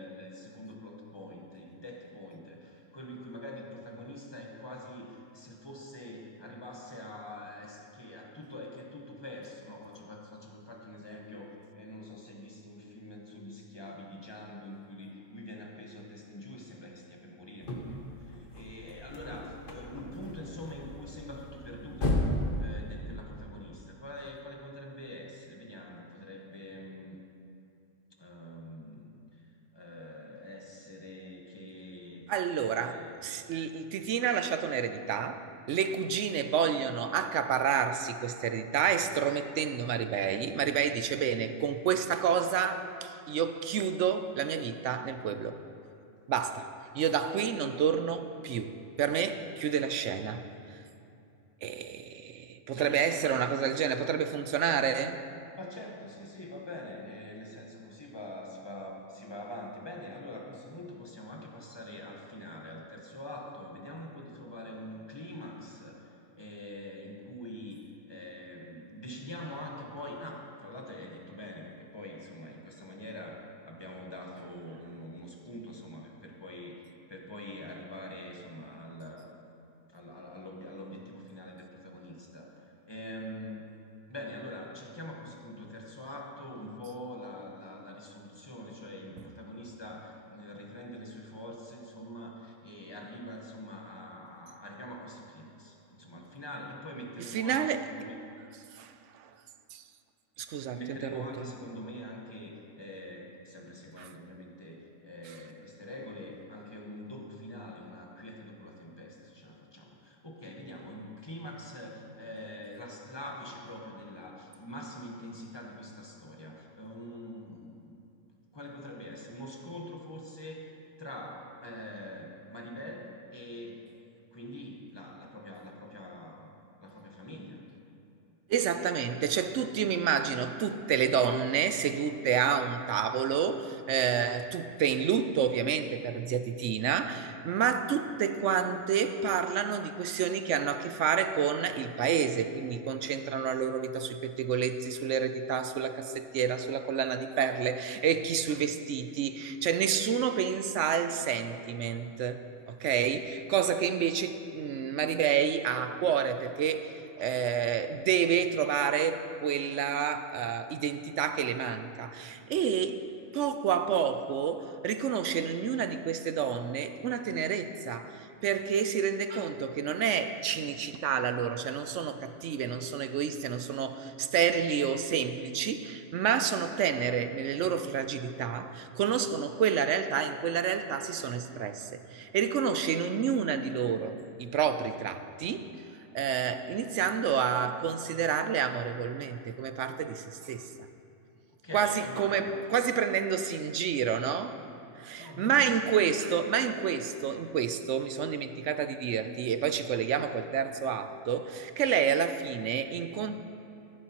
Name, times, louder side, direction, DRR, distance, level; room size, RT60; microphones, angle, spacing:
voice 1, 0.0-22.1 22.6-27.2 28.2-29.2 29.7-32.3 32.6-33.2 52.7-53.3 55.6-79.3 79.9-83.7 84.1-98.2 100.7-118.0 118.5-120.7 121.0-123.8 124.3-126.5 126.8-127.7 191.6-192.5 195.2-196.0, left 1 dB, 20° left, -1 dB, 1.1 m, -44 dB
sound 1, 17.6-23.5, left 1 dB, 45° left, 1.3 m, -35 dB
voice 2, 32.3-45.6 46.3-46.7 46.9-48.7 49.0-50.4 50.7-50.8 51.6-55.2 97.3-97.8 98.8-98.9 99.2-99.3 99.7-99.8 100.4-101.2 128.5-152.4 152.7-163.0 163.3-185.7 186.1-190.7 191.7-194.6 195.0-203.4, right 8 dB, 70° right, 10 dB, 0.9 m, -29 dB
14.0 x 11.5 x 2.9 m, 2.7 s
omnidirectional pair, 1.3 m